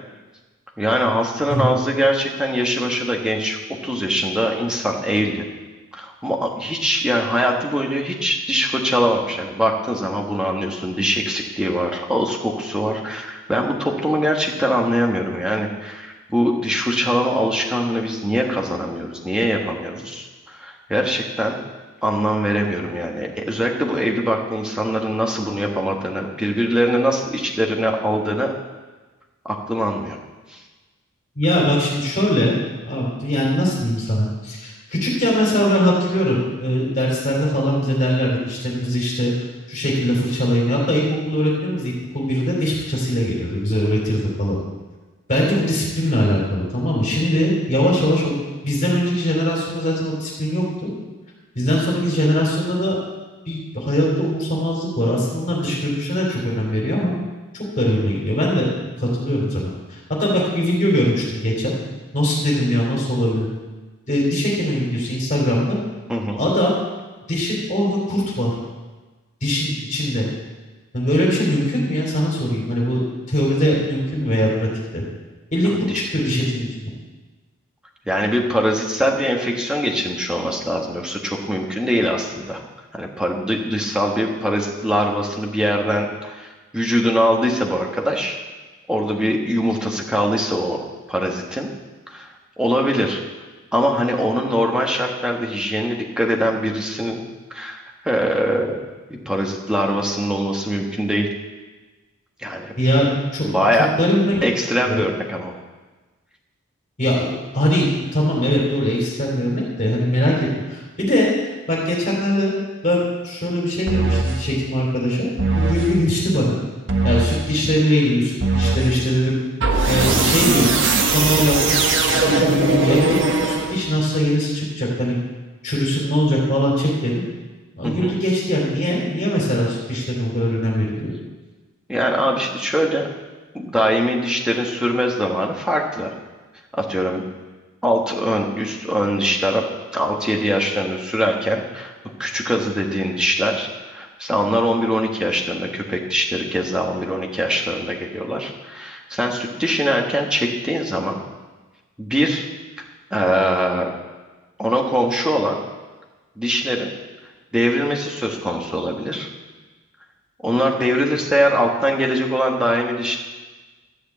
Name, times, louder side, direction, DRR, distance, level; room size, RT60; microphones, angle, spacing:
voice 1, 0.8-5.4 5.9-21.6 22.0-28.5 29.4-30.2 66.1-66.4 75.9-76.1 78.1-82.6 82.9-88.4 88.9-90.8 91.1-91.7 92.1-92.3 92.6-93.2 93.7-97.2 97.5-98.8 99.2-101.3 102.4-102.7 103.4-104.0 104.4-105.5 127.8-128.1 131.9-133.1 133.5-136.1 136.8-137.2 137.8-139.7 139.9-141.9 142.2-151.2 152.0-152.4 153.1-153.9 154.6-155.6 156.4-156.9 157.5-159.3 160.4-163.2, equal, 5° right, 0 dB, 1.6 m, -22 dB
voice 2, 31.4-32.5 32.9-39.3 39.7-44.6 45.3-48.3 48.6-50.9 51.6-53.0 53.5-57.1 57.8-58.7 59.0-61.7 62.1-63.5 64.1-65.8 66.4-66.7 67.3-68.5 69.4-70.3 70.9-75.0 75.5-76.9 102.8-103.5 104.0-104.4 104.9-105.0 107.0-111.3 111.7-112.5 112.8-116.5 117.0-119.4 119.9-120.7 121.1-125.2 125.6-127.2 127.7-131.1, equal, 35° left, -3 dB, 3.7 m, -21 dB
sound 1, 113.9-114.4 115.4-115.9 116.9-117.4 118.4-119.0 119.6-124.0, right 3 dB, 60° right, 1.2 m, -19 dB
13.5 x 6.6 x 8.3 m, 1.2 s
head